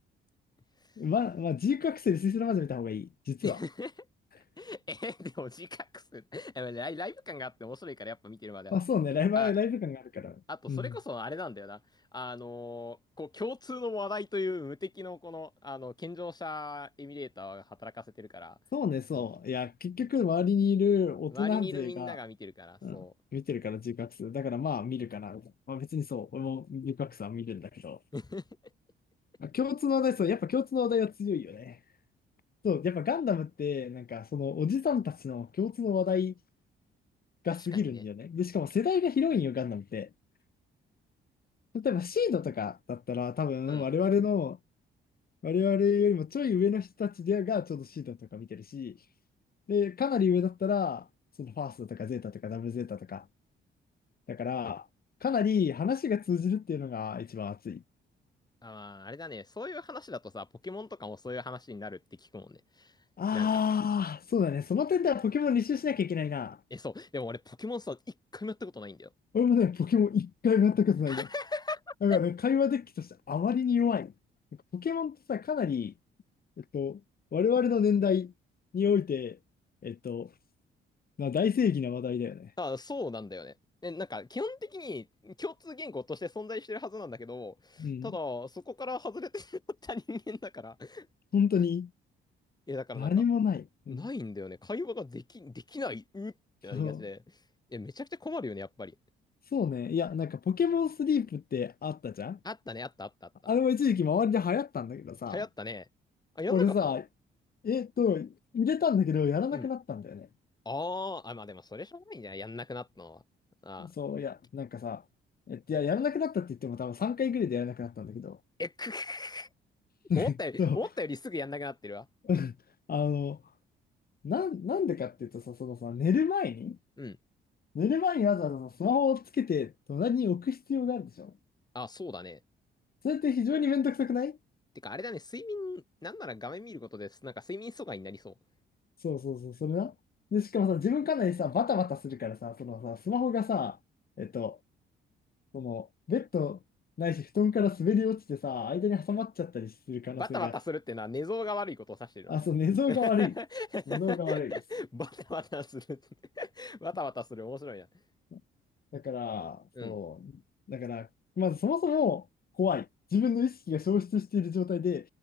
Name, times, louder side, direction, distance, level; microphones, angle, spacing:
voice 1, 1.0-3.6 8.7-10.4 10.7-10.9 18.7-22.2 22.8-23.0 23.3-25.4 25.7-28.0 29.4-31.8 32.6-36.3 37.4-40.1 41.7-44.6 45.4-49.0 49.7-51.1 51.4-53.2 54.3-54.9 55.2-57.8 63.2-66.6 69.3-71.3 72.0-74.1 74.7-75.9 76.6-77.0 77.3-78.3 78.7-79.4 79.8-80.3 81.2-82.5 87.8-88.1 91.3-91.9 93.0-94.1 96.7-97.0 99.5-102.4 103.5-105.4 106.5-107.0 107.6-110.3 113.8-115.0 115.5-118.4 120.1-120.2 120.6-120.8 122.3-122.5 122.9-123.4 124.2-126.8 127.7-131.3 133.0-134.4 139.0-139.9 140.3-143.8 144.2-144.6 145.5-146.6 147.0-150.5 152.3-153.3 153.9-154.5 158.3-158.4 158.9-160.3 160.7-161.1 161.4-162.2 162.6-162.9 163.1-165.1, left 7 dB, 50° left, 7.0 m, -29 dB
voice 2, 3.4-3.9 4.6-8.8 9.4-9.5 10.5-11.8 12.1-18.6 19.1-19.3 21.3-23.1 28.1-28.4 37.6-38.0 43.7-43.9 58.6-62.9 63.3-63.6 66.7-68.0 68.3-69.1 71.1-72.2 82.6-83.5 83.8-91.1 92.7-93.1 93.9-96.3 96.6-97.2 97.7-98.9 102.4-103.3 105.3-105.9 106.4-107.0 109.5-109.7 110.7-113.2 113.6-113.9 118.6-119.5 120.2-122.1 127.0-127.2 131.7-132.4 134.8-138.3 150.1-152.3 152.9-156.0 156.4-157.9 159.7-160.0, left 3 dB, 20° left, 7.5 m, -38 dB
cardioid pair, 90°, 20 cm